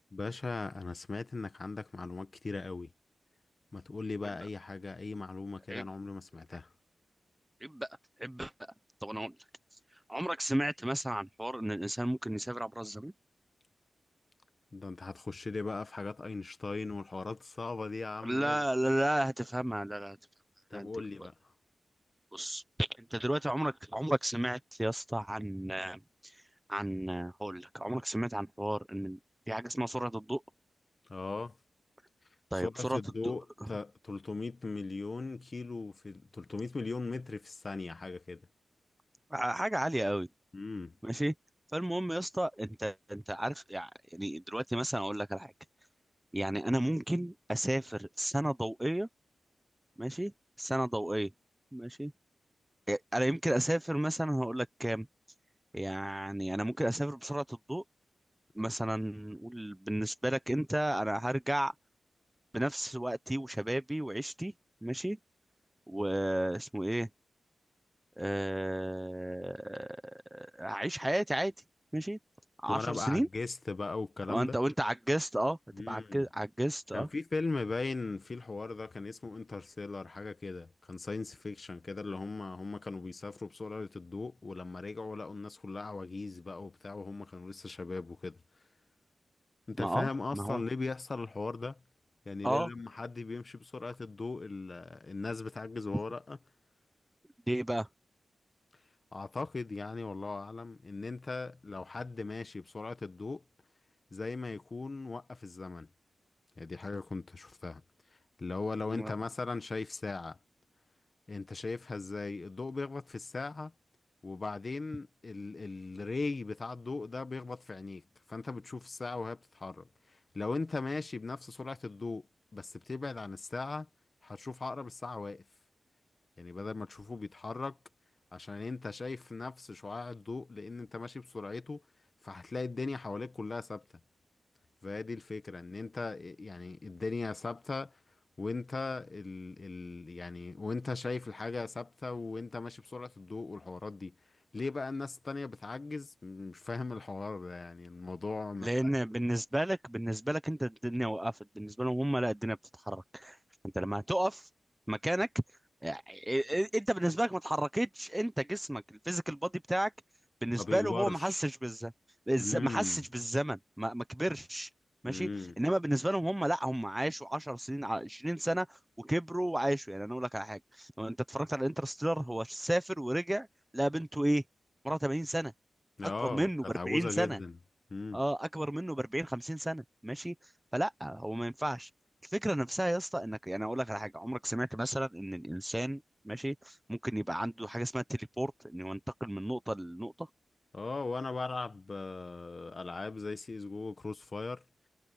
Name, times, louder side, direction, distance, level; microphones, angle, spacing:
voice 1, 0.1-2.9 3.7-6.7 14.7-18.6 20.7-21.3 31.1-31.6 32.5-38.4 40.5-40.9 72.7-74.5 75.7-76.2 76.9-88.4 89.7-91.8 92.2-96.4 99.1-103.4 104.1-105.9 106.6-107.8 108.4-110.4 111.3-113.7 114.2-118.0 118.3-119.9 120.3-122.3 122.5-123.9 124.2-125.4 126.4-127.8 128.3-131.8 132.2-133.9 134.8-138.0 138.4-144.1 144.5-148.9 160.5-161.4 162.4-163.0 165.1-165.6 176.0-177.5 177.9-178.2 190.7-194.6, left 3 dB, 35° left, 1.1 m, -39 dB
voice 2, 8.2-8.5 9.0-9.3 10.1-13.1 18.2-20.2 20.7-20.9 22.3-26.3 26.7-29.2 29.5-30.4 32.5-33.3 39.3-40.3 41.0-41.3 41.7-45.5 46.3-49.1 50.0-50.3 50.6-51.3 51.7-52.1 52.9-55.1 55.7-57.8 58.5-61.7 62.5-64.5 64.8-65.2 65.9-67.1 68.2-71.5 71.9-72.2 72.6-73.3 74.3-75.6 75.9-77.1 89.8-90.6 92.4-92.7 97.5-97.9 108.9-109.1 148.6-152.6 152.9-153.4 153.7-154.5 154.9-155.4 155.8-159.9 160.4-161.9 162.3-164.7 165.0-165.3 165.6-173.5 173.7-174.4 174.8-175.5 176.0-177.4 178.1-180.3 180.7-181.9 182.3-190.3, right 1 dB, 10° right, 0.8 m, -33 dB
wide cardioid pair, 135°, 0 cm